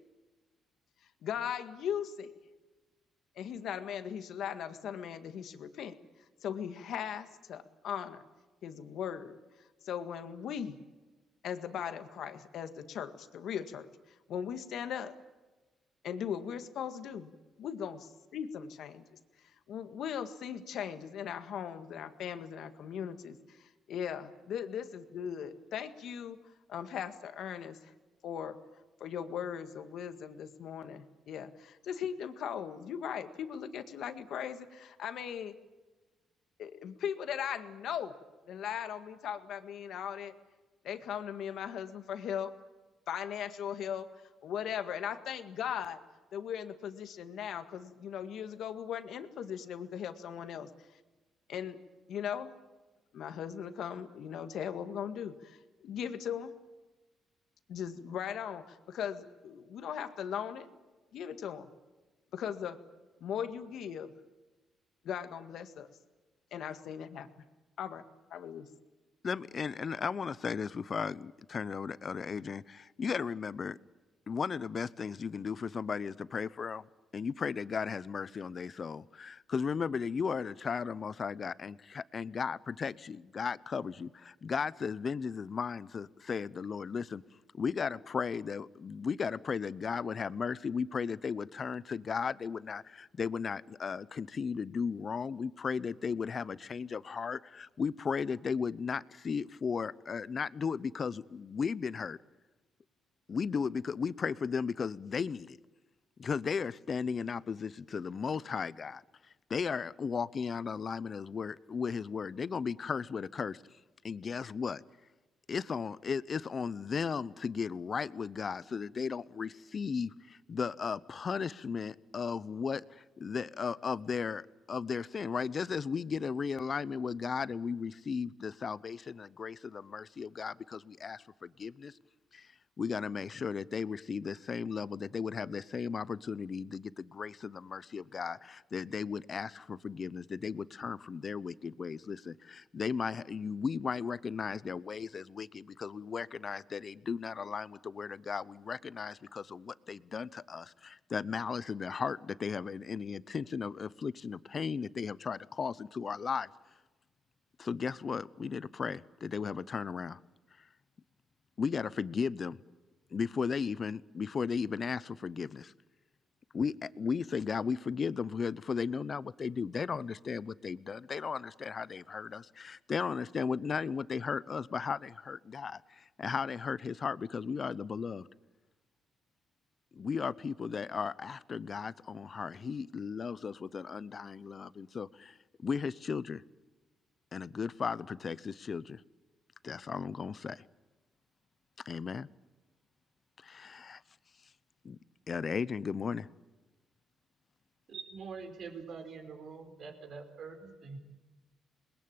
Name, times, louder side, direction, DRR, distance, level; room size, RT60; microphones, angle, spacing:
voice 1, 1.2-2.3 3.3-5.9 6.4-8.2 8.6-9.4 9.8-10.8 11.4-13.9 14.3-15.1 16.0-17.3 17.6-19.0 19.7-26.4 26.7-27.9 28.2-28.6 29.0-35.5 36.6-38.1 38.5-40.3 40.8-42.5 43.1-44.1 44.4-46.0 46.3-50.7 51.5-51.8 52.1-52.5 53.1-56.5 57.7-60.7 61.1-61.7 62.3-62.8 63.2-64.1 65.0-65.9 66.5-67.3 67.8-68.0 68.3-68.7, left 8 dB, 75° left, 9 dB, 1.8 m, -38 dB
voice 2, 69.2-73.8 74.3-76.9 77.1-87.2 87.5-102.2 103.3-105.6 106.2-109.0 109.5-113.6 114.0-114.8 115.5-124.4 124.7-131.9 132.3-132.5 132.8-156.5 157.6-160.2 161.6-162.6 163.1-165.7 166.5-178.3 179.9-185.4 185.6-186.4 187.3-189.0 189.6-190.6 191.9-192.3 193.4-194.0 194.8-195.0 195.3-196.3, left 6 dB, 45° left, 18 dB, 0.8 m, -36 dB
voice 3, 197.9-201.0, right 5 dB, 60° right, 6 dB, 4.5 m, -45 dB
27.5 x 21.0 x 8.9 m, 1.2 s
cardioid pair, 90°, 0 cm